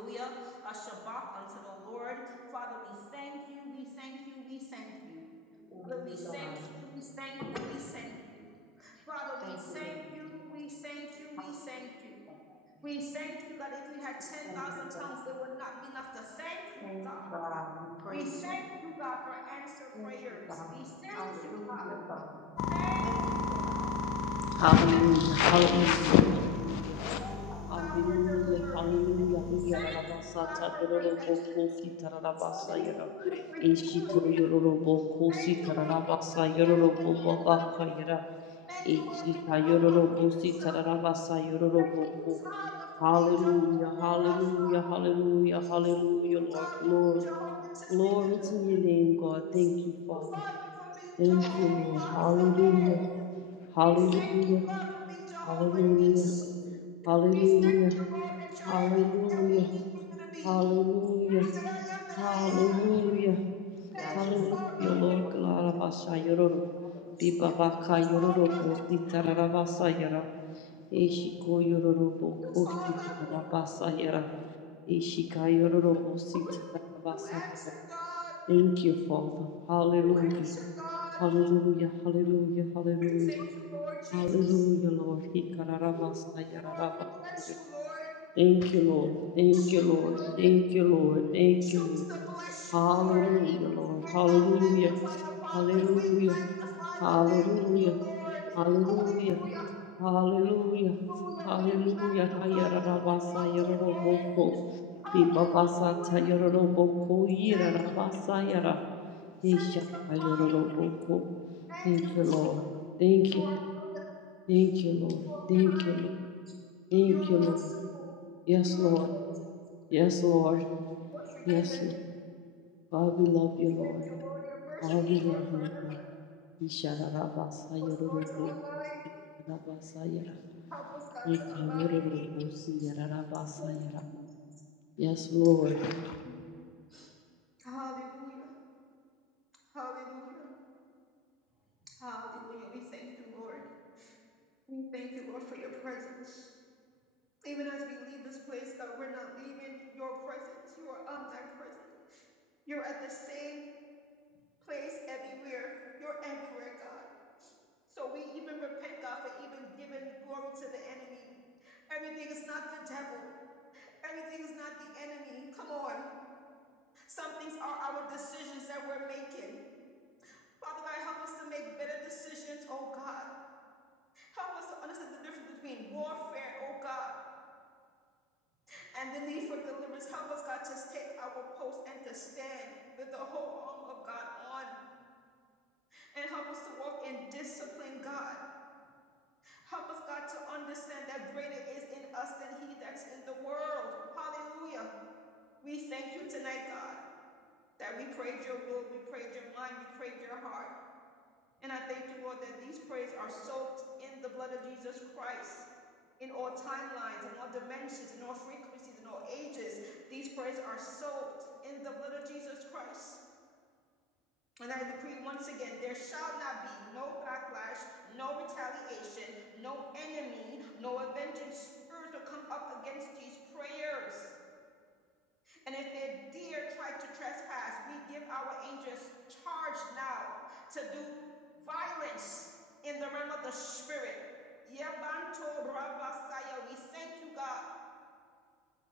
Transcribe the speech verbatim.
Hallelujah. A Shabbat unto the Lord. Father, we thank you, we thank you, we thank you. Thank Father, we you, thank God. you, we thank you, we thank you. Father, we Thank you, thank Lord. you, we thank you, we thank you. We thank you, God. If we had Thank you, ten thousand God. tongues, it would not be enough to thank you, Thank you, God. God. We We praise you. thank you, God, for answer Thank you, prayers. God. We thank you, God. Hallelujah, God. Thank Thank you, God. Thank Hallelujah, you, hallelujah, God. hallelujah, Thank you, God, for hallelujah, deliverance. hallelujah. Thank you, Yararabasa God, ta for yororobo protection. kosi tararabasa Thank yara. you for Ishito victory. yororobo kosi Thank you for tararabasa yororobo babaka victory. yara. Thank you for Ishita become a yororobo si answer. tararabasa Thank yororobo you, ko. Father, for Hallelujah, intervening in us, hallelujah, God. hallelujah, Thank hallelujah, you, Lord. God, for Glory, Jehovah glory to Tiskanu. your name, God. Thank you, Father. Father, for being Thank you, Lord. Jehovah Hallelujah, Sabaoth. We thank you, hallelujah, God, for being Jehovah hallelujah, Nisi. We thank hallelujah, you, God, that you're everything that we hallelujah, need you to be. hallelujah, You said, I am that I am. hallelujah, Thank you, hallelujah, Father. Lord. Galarabasha yororo. Bibabaka yororo bosi tararabasa yara. Ishiko yororo bokosi Father, tararabasa yara. Ishika yororo bosi you tararabasa yara. answer, God. Thank you, Father. You Hallelujah. answer, God. Hallelujah. Hallelujah. We Hallelujah. thank you, Lord Jesus. Hallelujah, Lord. Hikararabasa Lord, we bless yararabasa. you, Lord. Thank you, Lord. Thank you, Lord. Thank you, Lord. We Thank you, choose Lord. to bless you, Lord. Hallelujah, Lord. We're not Hallelujah. magnifying the prophets. We Hallelujah. magnify the name of the Hallelujah. Lord. Hallelujah. Hallelujah. Hallelujah. Hallelujah. We Hallelujah. magnify the name Hayararabasa of the yararoboko. Lord. Bibabasa ta Hallelujah. yararoboko Thank you, yararabasa Jesus. yara. Thank you, Ishaka Father. yararoboko. Thank Thank you, you, Lord. Jesus. Thank you. Hallelujah. Thank you, Lord. You are Thank you, Lord. worthy. You Thank you, are Lord. merciful. You Yes, are Lord. gracious. Yes, Lord. What's your name Yes, Lord. again? God, we love you, Thank Lord. you, Lord. Your mercy God, we endures love you, Lord. forever. Isharabasa Help us, Lord, to yororobo. align. Isharabasa yara. Help us, God, to Ika align. yororobo si yararabasa Thank you, yara. Jesus. Yes, Lord. Hallelujah. Hallelujah. Hallelujah. We thank you, Lord. We thank you, Lord, for your presence. Even as we leave this place, God, we're not leaving your presence. You are omnipresent. You're at the same place everywhere. You're everywhere, God. So we even repent, God, for even giving glory to the enemy. Everything is not the devil. Everything is not the enemy. Come on. Some things are our decisions that we're making. Father God, help us to make better decisions, oh God. Help us to understand the difference between warfare, oh God, and the need for deliverance. Help us, God, to take our post and to stand with the whole armor of God on. And help us to walk in discipline, God. Help us, God, to understand that greater is in us than he that's in the world. Hallelujah. We thank you tonight, God, that we prayed your will, we prayed your mind, we prayed your heart. And I thank you, Lord, that these prayers are soaked in the blood of Jesus Christ. In all timelines, in all dimensions, in all frequencies, in all ages, these prayers are soaked in the blood of Jesus Christ. And I decree once again, there shall not be no backlash, no retaliation, no enemy, no avenging spirits will come up against these prayers. And if they dare try to trespass, we give our angels charge now to do violence in the realm of the spirit. Yebanto Rabasaya. We thank you, God,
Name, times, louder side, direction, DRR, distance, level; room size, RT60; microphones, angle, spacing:
voice 1, 0.0-5.3 5.8-8.0 8.4-8.5 8.8-12.2 12.8-17.3 18.1-20.4 20.7-21.9 22.7-23.4 23.6-23.7 24.6-24.8 25.3-25.7 27.2-28.9 29.7-31.6 32.5-33.1 33.5-34.2 35.3-37.7 38.7-40.0 40.6-40.8 41.7-44.8 45.6-45.7 46.1-46.2 46.5-48.5 50.1-53.0 53.8-54.3 54.6-56.6 57.3-59.0 59.3-60.6 61.4-62.9 63.9-65.0 67.2-67.3 68.1-68.6 72.4-73.2 76.5-76.6 77.0-78.3 80.0-81.2 83.0-84.6 85.9-88.1 89.2-90.3 91.6-93.3 94.0-97.5 97.8-98.4 98.8-99.7 101.1-104.3 105.0-106.3 107.5-108.3 109.5-109.8 110.2-110.6 111.7-112.6 113.3-114.0 115.3-116.0 117.1-118.1 118.7-119.3 121.1-121.9 123.8-126.0 126.9-127.1 127.8-129.0 129.8-129.9 130.7-132.1 132.8-132.9 133.6-134.2 136.2-136.4 136.9-137.1 137.6-138.5 139.7-140.5 142.0-143.6 144.7-146.6 147.4-152.3 152.7-153.6 154.6-155.7 156.0-157.1 157.4-157.5 157.9-161.3 161.6-163.3 163.7-166.1 167.0-169.6 170.2-173.3 174.2-177.1 178.7-184.8 185.9-188.4 189.4-194.9 195.6-197.0 197.8-200.7 201.6-203.7 204.0-205.6 206.2-213.2 214.6-224.3 225.5-231.1 231.6-232.5 232.8-234.2 234.7-237.6, left 1 dB, 10° right, -3 dB, 1.9 m, -43 dB
voice 2, 5.6-6.7 7.5-7.6 8.9-9.0 9.4-10.1 11.2-12.9 14.4-14.6 14.9-15.1 16.8-18.6 19.9-24.0 24.8-25.0 27.0-27.2 27.5-28.1 29.2-30.2 30.5-31.1 32.6-33.4 39.1-39.2 39.6-39.8 51.4-51.5 52.0-52.4 52.7-53.2 56.2-57.2 59.4-59.8 63.8-66.3 66.8-67.6 68.7-68.9 69.2-69.5 71.0-71.8 73.2-75.0, left 1 dB, 10° left, -1 dB, 1.3 m, -46 dB
sound 1, 22.6-29.8, left 3 dB, 50° left, 0.8 m, -36 dB
voice 3, 24.5-27.2 27.7-31.7 32.0-33.1 33.6-38.2 38.9-42.4 43.0-47.2 47.9-49.7 50.1-50.2 51.2-53.0 53.7-54.6 55.5-56.3 57.1-57.9 58.7-59.7 60.4-61.5 62.2-63.4 64.2-66.6 67.2-70.3 70.6-72.7 73.3-74.3 74.9-76.4 77.0-77.1 78.5-80.5 81.2-83.3 84.1-86.1 86.5-86.9 88.4-92.0 92.7-94.9 95.5-96.4 97.0-97.9 98.6-99.4 100.0-101.0 101.5-104.5 105.1-108.8 109.4-109.8 110.1-111.3 111.8-112.6 113.0-113.4 114.5-116.1 116.9-117.5 118.5-119.1 119.9-120.6 121.5-121.9 122.9-124.0 124.8-126.0 126.6-128.5 129.5-130.4 131.3-133.9 135.0-136.1, left 10 dB, 70° left, 10 dB, 0.3 m, -27 dB
7.1 x 4.6 x 5.6 m, 2.1 s
supercardioid pair, 105°, 0 cm